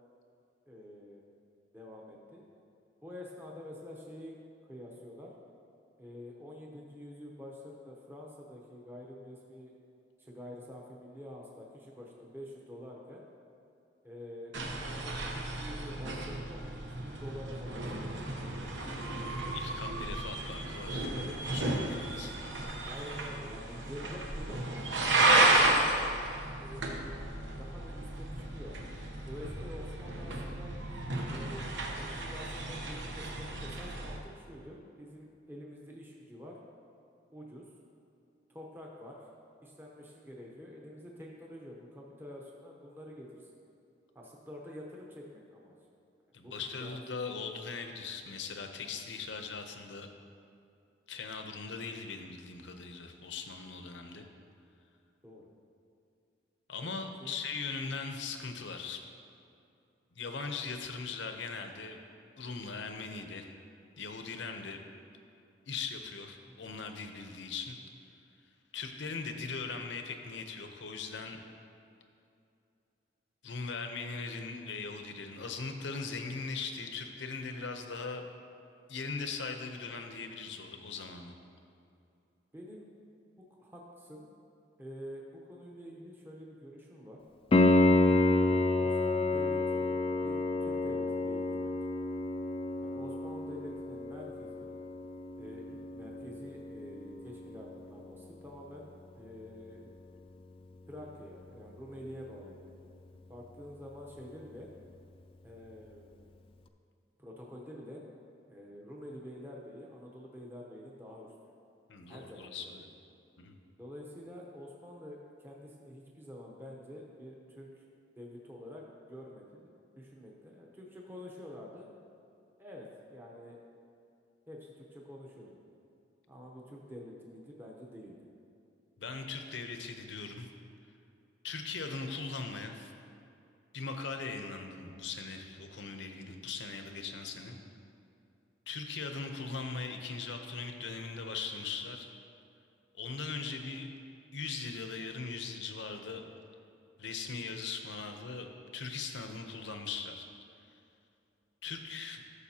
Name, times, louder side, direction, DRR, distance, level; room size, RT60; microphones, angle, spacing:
voice 1, 0.7-1.2 1.7-2.4 3.0-5.3 6.0-9.7 10.2-13.2 14.0-14.5 14.8-18.1 22.8-24.6 25.5-26.1 26.6-28.8 29.3-30.7 31.3-36.6 37.3-37.7 38.5-39.2 39.6-43.5 44.1-45.8 46.4-47.0 55.2-55.5 56.8-57.3 66.5-66.6 82.5-82.9 83.4-84.3 84.8-87.2 88.0-89.9 90.2-91.8 92.8-94.7 95.4-98.9 99.2-99.9 100.9-102.7 103.3-104.7 105.4-106.3 107.2-108.0 108.5-111.3 112.1-112.9 113.8-117.8 118.2-119.7 120.0-121.9 122.6-123.5 124.5-125.6 126.3-128.3 137.3-137.6, equal, 10° right, -2 dB, 0.8 m, -48 dB
sound 1, 14.5-34.2, right 2 dB, 75° right, 0.9 m, -32 dB
voice 2, 19.5-21.1 21.4-22.5 46.3-50.1 51.1-54.2 56.7-59.0 60.1-62.0 62.4-63.5 64.0-64.8 65.7-67.8 68.7-71.4 73.4-78.2 78.9-81.3 111.9-112.8 113.4-113.5 129.0-130.5 131.4-132.9 133.7-137.5 138.7-142.1 142.9-143.9 144.3-146.2 147.0-148.5 148.7-150.3 150.7-150.8 151.6-152.2, left 4 dB, 75° left, 5 dB, 0.7 m, -40 dB
Piano, 87.5-98.2 101.5-101.6, left 2 dB, 30° left, 0.3 m, -29 dB
13.0 x 6.8 x 2.8 m, 2.6 s
head